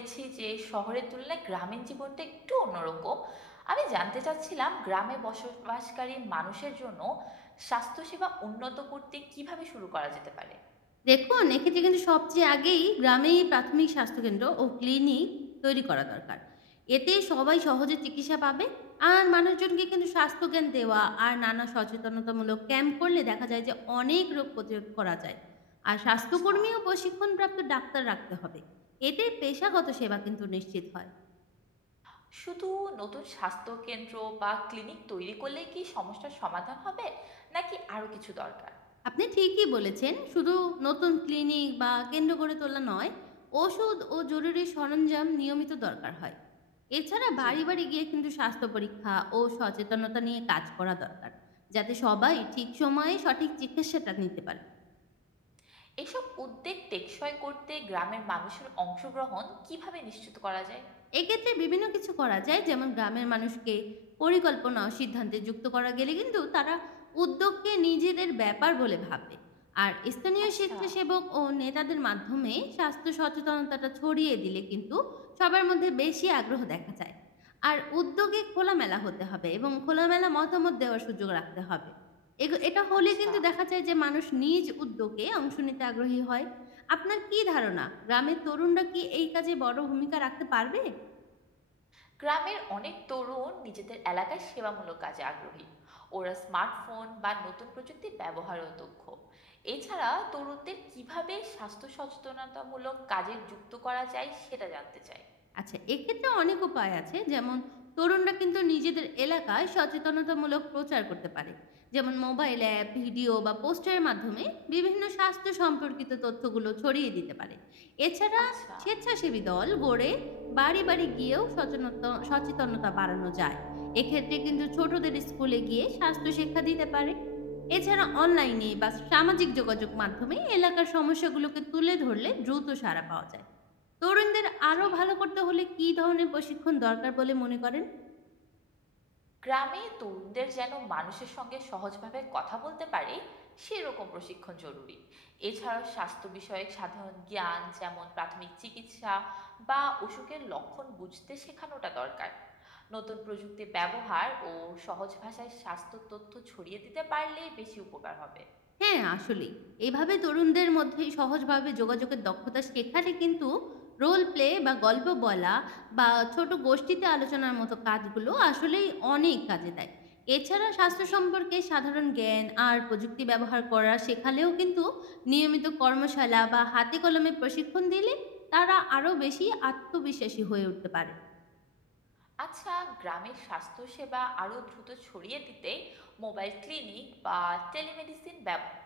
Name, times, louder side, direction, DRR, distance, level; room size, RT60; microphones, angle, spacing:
voice 1, 0.0-10.6 26.2-26.3 26.5-26.7 32.0-38.7 47.4-47.6 55.7-60.8 70.7-70.9 83.2-83.4 91.9-105.2 118.4-118.9 124.5-124.7 134.8-135.0 139.4-143.2 143.6-152.3 152.6-156.2 156.5-158.4 171.0-171.2 182.4-188.6, equal, 5° right, 4 dB, 0.6 m, -37 dB
voice 2, 11.0-15.3 15.6-16.4 16.9-18.7 19.0-25.4 25.8-28.4 29.0-31.1 39.2-43.1 43.5-46.3 46.9-51.3 51.7-54.6 61.1-61.9 62.2-63.8 64.2-66.8 67.1-69.4 69.8-75.0 75.4-77.1 77.6-81.8 82.4-86.5 86.9-90.9 105.9-107.6 108.0-111.5 111.9-117.6 118.0-118.5 118.9-120.2 120.5-123.6 123.9-127.1 127.7-133.4 134.0-137.9 158.8-159.5 159.8-163.6 164.0-169.9 170.3-174.9 175.3-178.2 178.5-181.1, left 7 dB, 80° left, 15 dB, 0.3 m, -28 dB
sound 1, 118.7-130.3, right 3 dB, 25° right, 0.9 m, -40 dB
12.0 x 4.3 x 2.7 m, 1.3 s
head